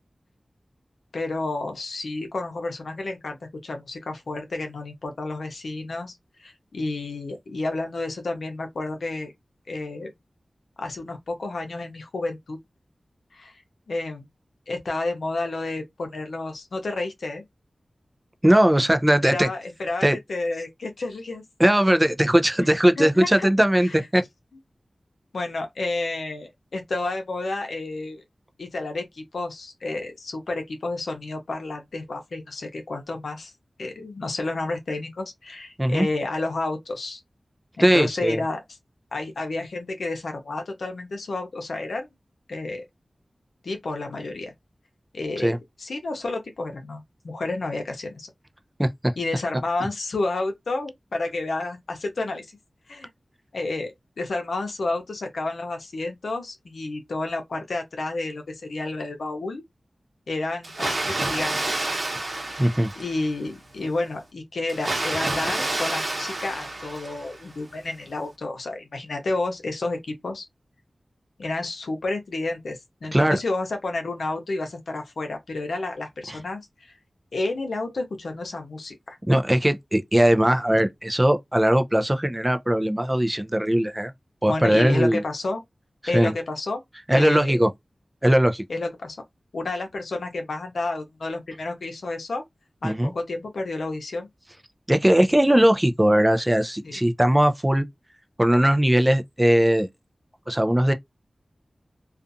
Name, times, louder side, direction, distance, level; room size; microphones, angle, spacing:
voice 1, 1.1-3.4 3.6-9.3 9.7-10.1 10.8-12.6 13.3-13.5 13.9-14.2 14.7-17.4 19.2-21.4 23.0-23.5 23.8-24.0 25.3-28.2 28.6-33.5 33.8-37.2 37.8-38.6 39.1-42.1 42.5-42.9 43.6-44.5 45.1-48.3 49.2-52.6 52.9-53.1 53.5-59.6 60.3-61.9 63.0-70.5 71.4-77.0 77.3-79.2 84.5-85.6 86.1-86.8 87.1-87.6 88.7-89.2 89.5-92.4 92.8-94.3 96.8-97.0, left 2 dB, 85° left, 0.7 m, -30 dB
voice 2, 18.4-19.5 20.0-20.2 21.6-24.2 35.8-36.1 37.8-38.4 45.4-45.6 48.8-48.9 62.6-62.9 73.1-73.4 76.3-76.4 79.3-84.1 84.4-85.2 86.1-86.3 87.1-87.7 88.2-88.6 92.8-93.1 94.9-97.9 98.4-99.9 100.5-100.9, right 1 dB, 15° right, 0.4 m, -19 dB
Water, 60.6-63.4 64.7-67.5, right 2 dB, 60° right, 1.0 m, -29 dB
2.4 x 2.4 x 2.6 m
cardioid pair, 40°, 0 cm